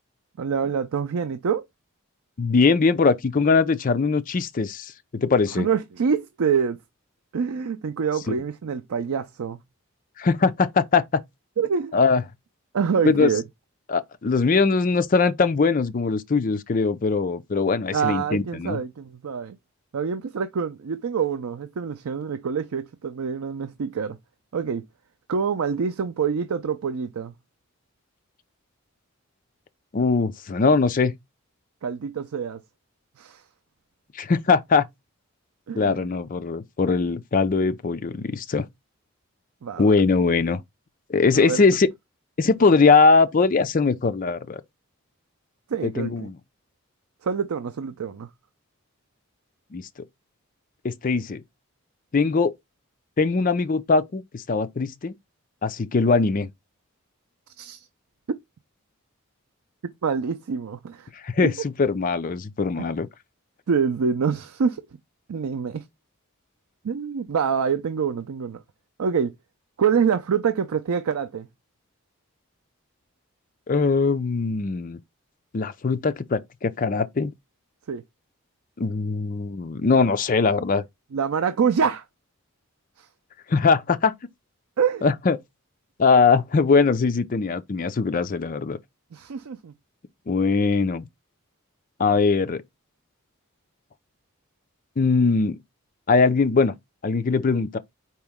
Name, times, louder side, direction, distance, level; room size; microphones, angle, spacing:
voice 1, 0.4-1.7 5.6-6.8 7.3-9.6 11.6-12.0 12.7-13.4 17.9-19.6 19.9-24.2 24.5-24.9 25.3-27.3 31.8-32.6 33.2-33.4 35.7-36.1 39.6-39.9 41.4-41.6 45.7-46.3 47.2-48.3 57.6-57.9 60.0-61.1 61.4-61.5 63.7-64.8 65.3-65.8 66.8-68.6 69.0-69.3 69.8-71.5 77.9-78.0 81.1-82.0 83.0-83.1 84.8-85.1 89.1-89.7, right 6 dB, 80° right, 0.4 m, -26 dB
voice 2, 2.4-5.7 8.3-8.4 10.2-11.2 11.9-12.2 13.0-13.3 13.9-18.8 29.9-31.1 34.1-34.9 35.7-38.7 39.8-40.6 41.1-41.9 42.4-44.6 45.8-46.4 49.7-49.9 50.8-51.4 52.1-52.5 53.2-55.1 55.6-56.5 61.1-63.1 73.7-75.0 75.5-77.3 78.8-80.8 83.5-84.1 85.0-85.4 86.0-88.8 90.3-91.1 92.0-92.6 95.0-95.6 96.1-96.7 97.0-97.8, left 4 dB, 40° left, 0.4 m, -21 dB
4.6 x 3.0 x 3.5 m
head